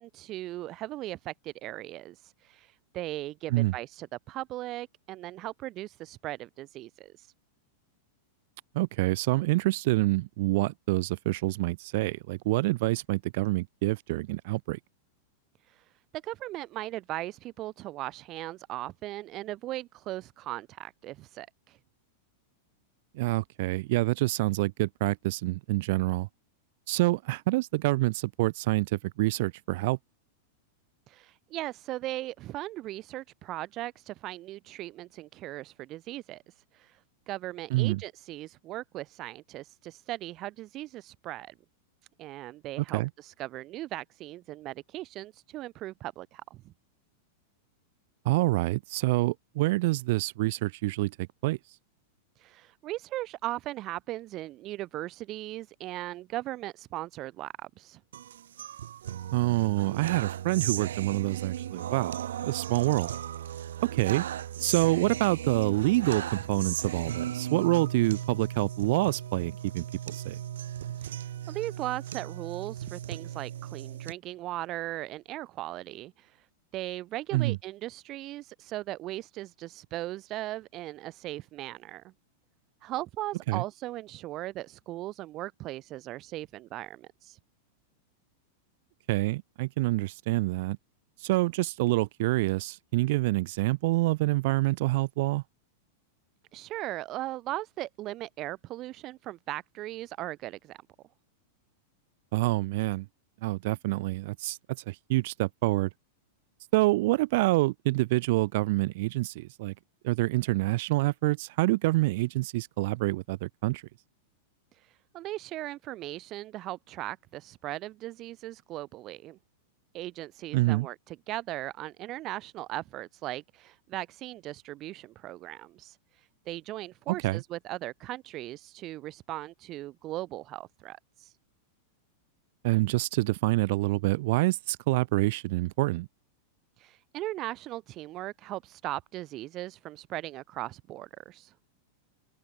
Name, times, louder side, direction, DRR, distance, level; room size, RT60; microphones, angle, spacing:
voice 1, 0.0-7.3 15.6-15.9 16.2-21.8 31.1-37.0 37.3-41.5 42.2-46.7 52.4-58.0 71.0-76.5 76.7-82.0 82.8-87.4 96.5-100.8 114.7-119.4 119.9-131.3 136.8-141.5, right 16 dB, 30° right, 3.3 m, -38 dB
voice 2, 8.7-14.8 23.1-26.3 26.9-30.0 37.7-38.0 42.8-43.1 48.2-51.6 59.3-62.1 62.4-63.1 63.8-64.3 64.6-70.4 77.3-77.6 83.5-83.6 89.1-90.8 91.2-95.4 102.3-103.1 103.4-104.6 104.9-105.9 106.7-109.7 110.0-113.8 120.5-120.9 127.1-127.4 132.6-136.1, right 20 dB, 55° right, 4.7 m, -27 dB
sound 1, 58.1-74.1, right 10 dB, 90° right, 4.1 m, -36 dB
open air
supercardioid pair, 155°, 0 cm